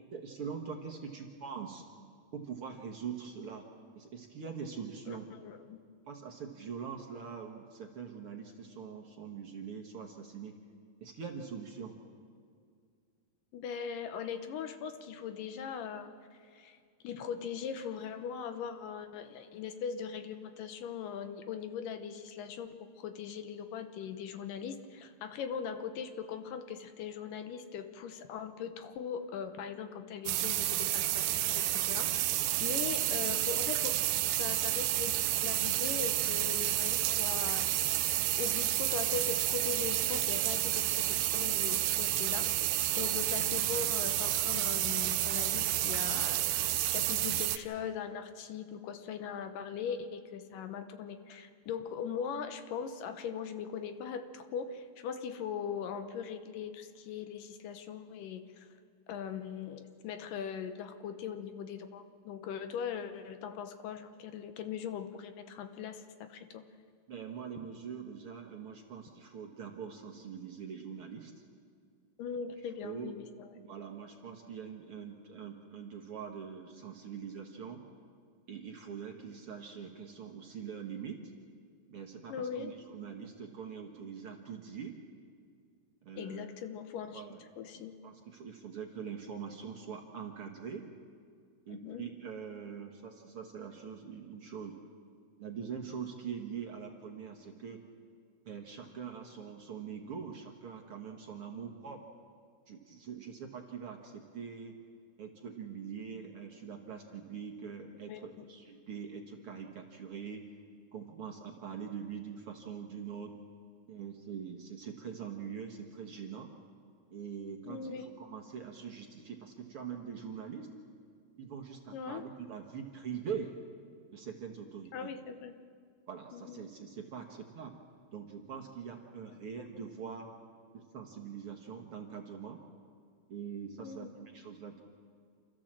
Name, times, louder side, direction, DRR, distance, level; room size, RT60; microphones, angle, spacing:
voice 1, 0.0-1.9 2.3-3.7 4.0-5.3 6.1-10.6 11.0-12.0 67.1-71.3 72.8-73.1 73.6-77.8 78.5-81.3 81.9-85.0 86.0-86.5 87.1-87.4 88.0-90.9 91.7-94.8 95.4-97.8 98.5-102.0 102.7-104.8 105.2-110.4 110.9-113.3 113.9-116.5 117.1-120.7 121.4-123.5 124.1-125.1 126.1-127.8 128.1-130.3 130.7-132.6 133.3-134.8, right 7 dB, 55° right, 2 dB, 1.7 m, -43 dB
voice 2, 5.1-5.8 13.5-16.1 16.5-16.8 17.0-34.0 34.3-37.7 38.4-46.6 46.9-58.7 59.1-66.6 72.2-73.6 82.3-82.7 86.2-87.9 91.7-92.1 108.1-108.5 117.6-118.1 121.9-122.3 124.9-125.5 126.3-126.6 133.8-134.1, left 7 dB, 75° left, 8 dB, 2.5 m, -40 dB
Shower Water Running, 30.3-47.6, right 14 dB, 80° right, 1.7 m, -30 dB
28.5 x 13.5 x 7.5 m, 2.2 s
omnidirectional pair, 4.1 m